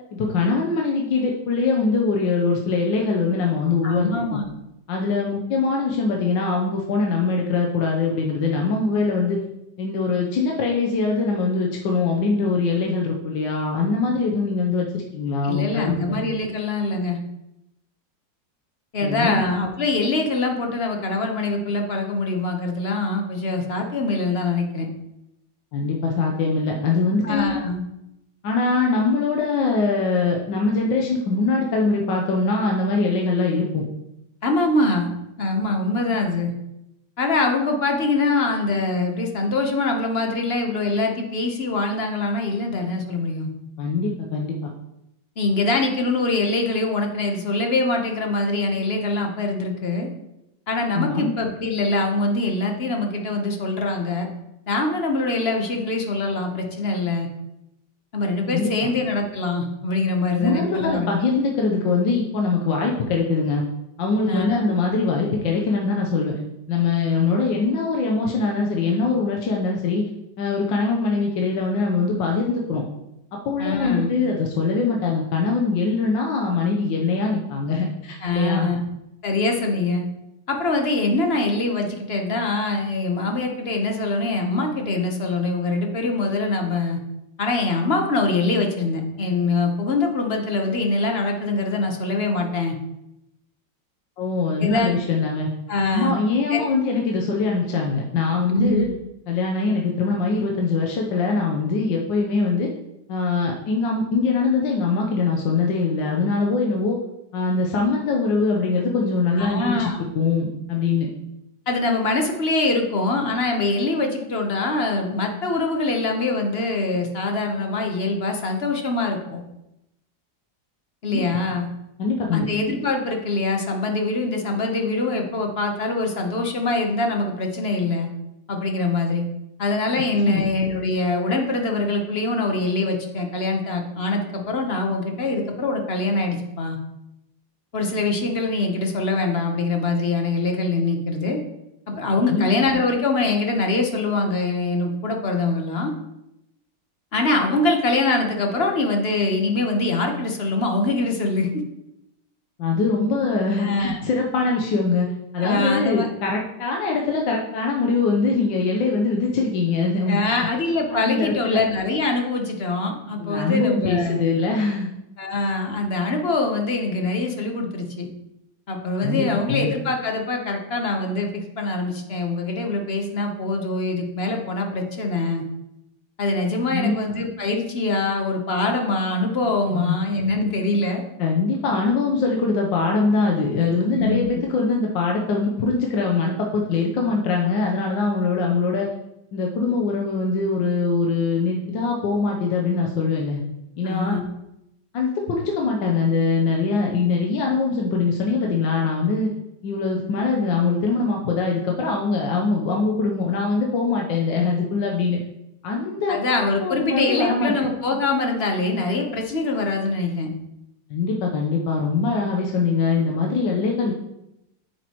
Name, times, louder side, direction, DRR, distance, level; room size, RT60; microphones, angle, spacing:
voice 1, 0.1-4.4 4.9-9.4 9.8-16.2 19.0-19.4 25.7-27.5 28.4-33.9 43.8-44.7 50.9-51.3 58.5-58.7 60.4-63.6 64.0-66.3 66.7-70.0 70.4-72.8 73.3-78.7 94.2-95.5 95.9-98.9 99.3-102.7 103.1-107.0 107.3-111.1 121.1-121.2 122.0-122.5 130.2-130.5 142.3-142.5 152.6-160.5 160.9-161.6 163.2-164.9 169.0-169.7 176.7-177.0 179.7-180.0 181.2-188.9 189.3-193.4 193.8-194.2 194.9-199.3 199.6-205.2 205.6-207.5 210.9-213.9, left 4 dB, 85° left, 0 dB, 1.6 m, -22 dB
voice 2, 3.8-4.4 15.4-17.2 18.9-24.9 27.2-27.8 34.4-35.1 35.4-36.5 37.2-43.5 45.4-50.1 50.7-54.3 54.7-57.3 58.1-61.1 64.3-64.6 73.6-74.1 78.2-78.8 79.2-80.0 80.5-87.0 87.4-92.8 94.6-94.9 95.7-96.1 96.5-96.6 98.5-98.9 109.4-110.1 111.7-119.4 121.0-121.7 122.3-128.1 128.5-129.2 129.6-136.8 137.7-141.4 141.9-145.9 147.1-151.5 153.6-154.0 155.4-156.1 160.1-164.2 165.2-168.1 168.7-175.4 176.2-181.0 183.9-184.2 193.8-194.2 206.1-210.3, left 3 dB, 40° left, 3 dB, 1.1 m, -23 dB
9.2 x 7.3 x 3.0 m, 0.87 s
omnidirectional pair, 2.0 m